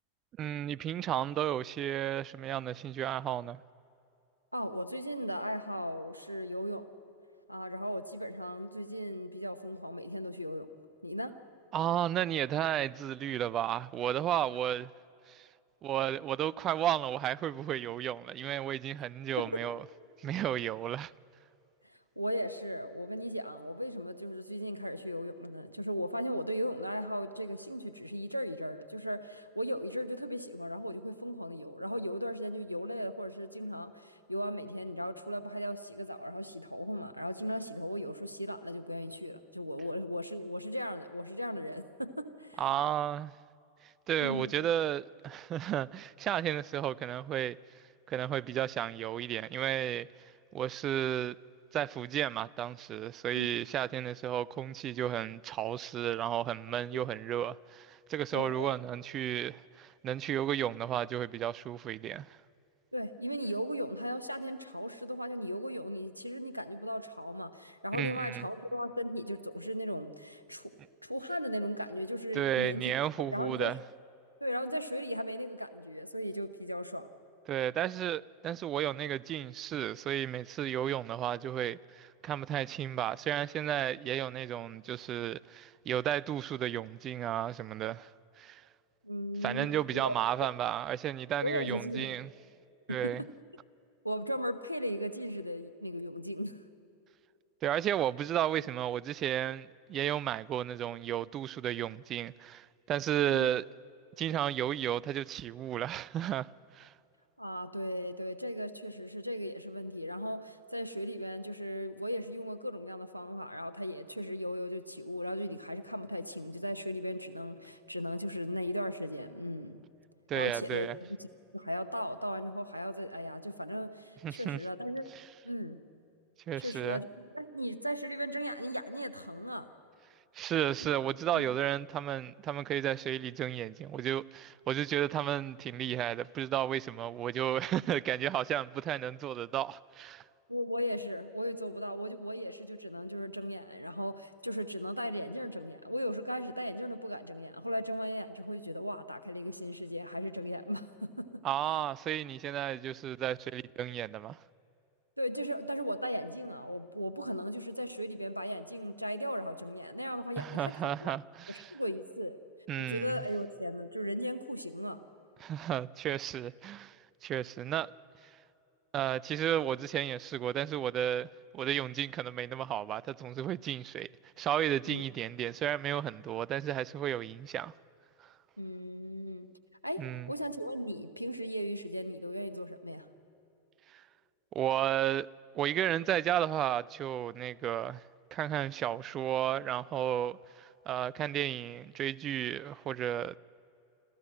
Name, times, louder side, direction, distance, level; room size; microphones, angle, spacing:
voice 1, 0.4-3.6 11.7-14.9 15.3-15.5 15.8-19.8 20.2-21.1 42.6-43.3 44.1-47.6 48.1-50.1 50.5-51.4 51.7-62.4 67.9-68.5 72.3-73.8 77.5-88.1 88.4-88.6 89.4-92.3 92.9-93.2 97.6-103.6 104.2-106.5 106.7-106.9 120.3-121.0 124.2-124.6 126.5-127.0 130.3-140.2 151.4-154.4 160.4-161.7 162.7-163.2 165.4-167.0 167.2-167.9 168.9-171.3 171.5-174.1 174.4-177.7 180.0-180.3 183.9-184.0 184.5-185.3 185.5-188.0 188.3-193.4, right 11 dB, 30° right, 0.4 m, -33 dB
voice 2, 4.5-6.8 7.5-10.7 11.0-11.3 19.4-19.6 22.2-42.6 44.2-44.5 53.3-53.6 56.9-57.0 58.3-58.7 62.9-70.7 71.0-72.9 73.2-73.8 74.4-77.1 89.0-89.7 89.9-90.1 90.4-90.5 91.4-92.1 92.9-93.3 94.0-96.6 103.3-103.5 107.4-119.8 120.3-125.0 125.4-125.8 126.6-129.7 131.3-131.5 140.5-151.4 155.2-161.2 161.5-162.4 162.8-165.0 174.9-175.0 178.6-179.5 179.8-183.1, equal, 90° right, 0.9 m, -37 dB
25.5 x 14.5 x 7.7 m
figure-of-eight pair, 90°, 0 cm